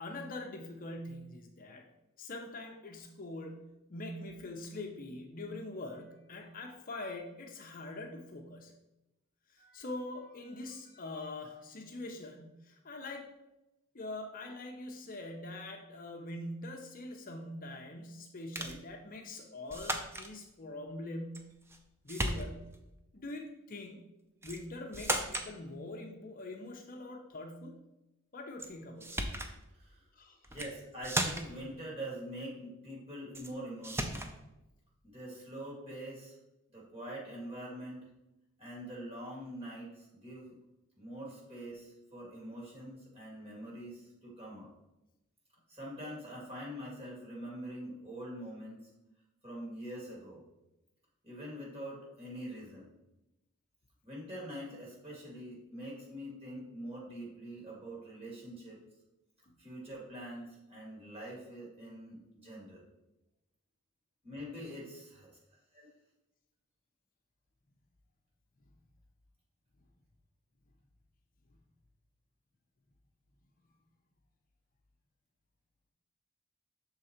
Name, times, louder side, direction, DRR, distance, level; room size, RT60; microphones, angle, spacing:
voice 1, 0.0-1.9 2.2-8.7 9.5-13.3 13.9-21.5 22.0-22.7 23.1-24.0 24.4-27.8 28.3-29.2 30.1-30.4 59.5-59.6, left 2 dB, 40° left, 2 dB, 0.7 m, -43 dB
sound 1, 18.5-18.8 19.7-20.3 21.3-21.8 22.1-22.8 24.4-24.6 24.9-25.5 28.6-28.7 29.0-29.5 30.4-30.7 31.0-31.6 33.3-33.5 33.8-34.3, right 1 dB, 10° right, 0.5 m, -35 dB
voice 2, 29.7-30.1 30.5-34.3 35.1-36.4 36.7-38.0 38.6-40.6 41.0-44.7 45.7-48.9 49.4-50.4 51.2-52.9 54.0-58.8 59.6-62.8 64.2-65.3 65.7-65.9, right 1 dB, 30° right, -4 dB, 2.1 m, -44 dB
6.4 x 3.9 x 4.3 m, 0.94 s
head